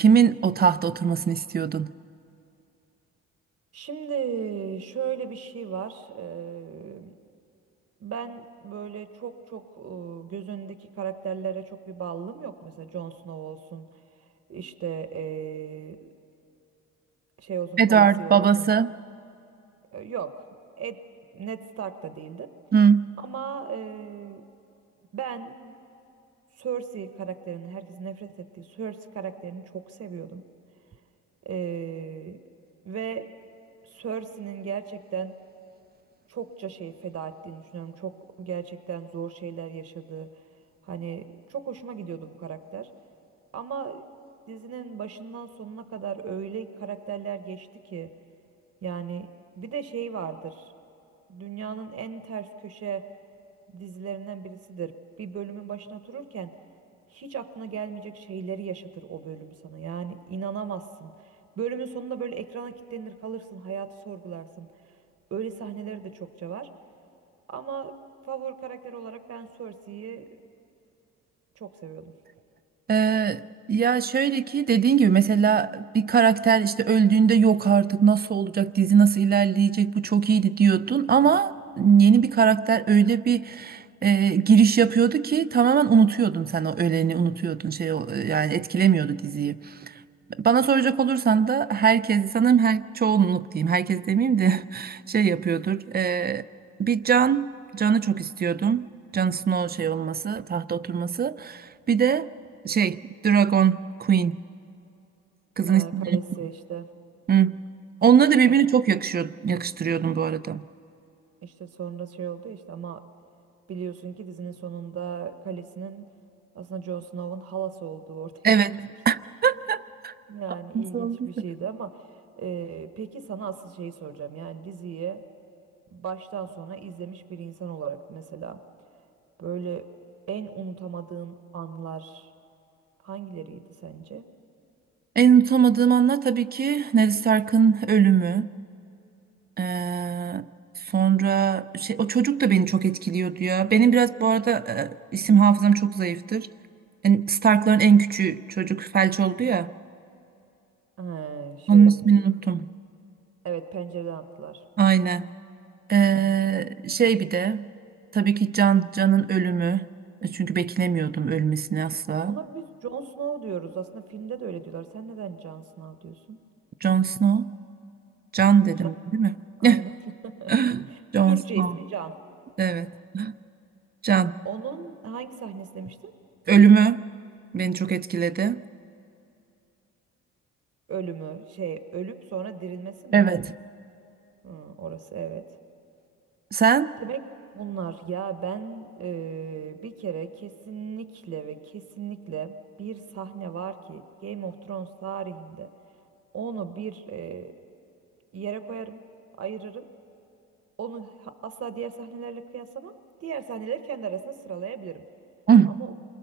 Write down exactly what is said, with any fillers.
Kimin o tahta oturmasını istiyordun? Şimdi şöyle bir şey var. Eee, ben böyle çok çok eee, göz önündeki karakterlere çok bir bağlılığım yok. Mesela Jon Snow olsun, işte eee, şey olsun, Edward Khaleesi olsun. babası. E, Yok, Ed, Ned Stark da değildi. Hı. Ama eee, ben Cersei karakterini, herkesin nefret ettiği Cersei karakterini çok seviyordum. Eee, ve Cersei'nin gerçekten çokça şey feda ettiğini düşünüyorum. Çok gerçekten zor şeyler yaşadığı. Hani çok hoşuma gidiyordu bu karakter. Ama dizinin başından sonuna kadar öyle karakterler geçti ki yani bir de şey vardır. Dünyanın en ters köşe dizilerinden birisidir. Bir bölümün başına otururken hiç aklına gelmeyecek şeyleri yaşatır o bölüm sana. Yani inanamazsın. Bölümün sonunda böyle ekrana kilitlenir kalırsın, hayatı sorgularsın. Öyle sahneleri de çokça var. Ama favori karakter olarak ben Cersei'yi çok seviyordum. Ee, Ya şöyle ki dediğin gibi mesela bir karakter işte öldüğünde yok artık nasıl olacak dizi nasıl ilerleyecek bu çok iyiydi diyordun ama yeni bir karakter öyle bir e, giriş yapıyordu ki tamamen unutuyordun sen o öleni unutuyordun şey o- yani etkilemiyordu diziyi. Bana soracak olursan da herkes sanırım her çoğunluk diyeyim herkes demeyeyim de şey yapıyordur. Ee, bir Can Can'ı çok istiyordum. Jon Snow şey olması, tahta oturması. Bir de şey Dragon Queen kızın Ee, ismi. Khaleesi işte. Hı. Onları da birbirine çok yakışıyor, yakıştırıyordum bu arada. İşte sonra şey oldu işte ama biliyorsun ki dizinin sonunda Khaleesi'nin aslında Jon Snow'un halası olduğu ortaya Evet. çıkmış. Yani ilginç bir şeydi ama e, peki sana asıl şeyi soracağım. Yani diziyi baştan sona izlemiş bir insan olarak mesela böyle en unutamadığın anlar hangileriydi sence? En unutamadığım anlar tabii ki Ned Stark'ın ölümü. Ee, Sonra şey o çocuk da beni çok etkiliyordu ya. Benim biraz bu arada e, isim hafızam çok zayıftır. Yani Stark'ların en küçüğü çocuk felç oldu ya. Ee, Onun şey ismini unuttum. evet, pencereden attılar. Aynen. Ee, şey bir de tabii ki Can Can'ın ölümü. E, Çünkü beklemiyordum ölmesini asla. Ona biz Jon Snow diyoruz. Aslında filmde de öyle diyorlar. Sen neden Jon Snow diyorsun? Jon Snow. Can dedim Can. değil mi? Aynen. Jon Türkçe ismi Snow. Can. Evet. Can. Onun hangi sahnesi demiştin? Ölümü beni çok etkiledi. Ölümü, şey, ölüp sonra dirilmesi mi? Evet. Hı, orası evet. Sen? Demek bunlar ya ben eee, bir kere kesinlikle ve kesinlikle bir sahne var ki Game of Thrones tarihinde onu bir eee, yere koyarım, ayırırım. Onu ha- asla diğer sahnelerle kıyaslamam. Diğer sahneleri kendi arasında sıralayabilirim. Hı. Ama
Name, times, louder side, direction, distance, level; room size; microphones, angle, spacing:
voice 1, 0.0-1.9 17.8-18.9 22.7-23.1 72.9-73.4 73.7-89.7 90.4-96.4 96.8-97.5 97.7-102.3 102.6-103.0 103.2-104.4 105.6-106.2 107.3-107.6 108.0-110.6 118.4-118.8 119.1-120.1 120.7-121.3 135.2-138.5 139.6-140.5 140.9-146.5 147.0-149.7 151.7-152.6 154.8-155.3 155.9-157.7 158.1-159.9 160.2-162.4 166.8-167.5 168.3-169.3 169.6-169.9 170.5-170.8 171.1-171.7 172.6-173.3 174.0-174.4 176.5-177.0 177.5-178.6 183.1-183.5 186.5-186.9 205.5-205.8, right 7 dB, 30° right, 0.5 m, -21 dB
voice 2, 3.7-7.1 8.0-13.9 14.5-16.1 17.4-18.7 19.9-20.4 20.8-21.0 21.3-22.5 23.2-24.4 25.1-25.7 26.5-30.4 31.4-32.4 32.8-33.3 33.8-35.3 36.3-40.3 40.8-42.9 43.5-44.1 44.5-48.1 48.8-49.3 49.6-50.7 51.3-53.0 53.7-56.5 57.1-64.7 65.3-66.7 67.5-68.0 68.3-70.3 71.6-72.1 105.7-106.9 108.5-108.6 111.4-113.0 113.7-116.1 116.5-118.5 120.3-125.2 125.9-128.6 129.4-129.9 130.3-132.3 133.0-134.2 151.0-151.9 153.4-154.6 162.2-166.4 168.8-168.9 169.6-169.9 170.2-170.5 170.9-171.0 171.2-172.1 172.8-172.9 174.4-176.1 180.9-183.3 184.4-185.4 187.0-187.2 187.5-195.7 196.3-197.5 198.3-199.0 199.4-199.9 200.8-202.9 203.2-205.0 205.7-205.9, right 7 dB, 55° right, 1.1 m, -35 dB
28.0 x 22.0 x 6.8 m
cardioid pair, 90°, 30 cm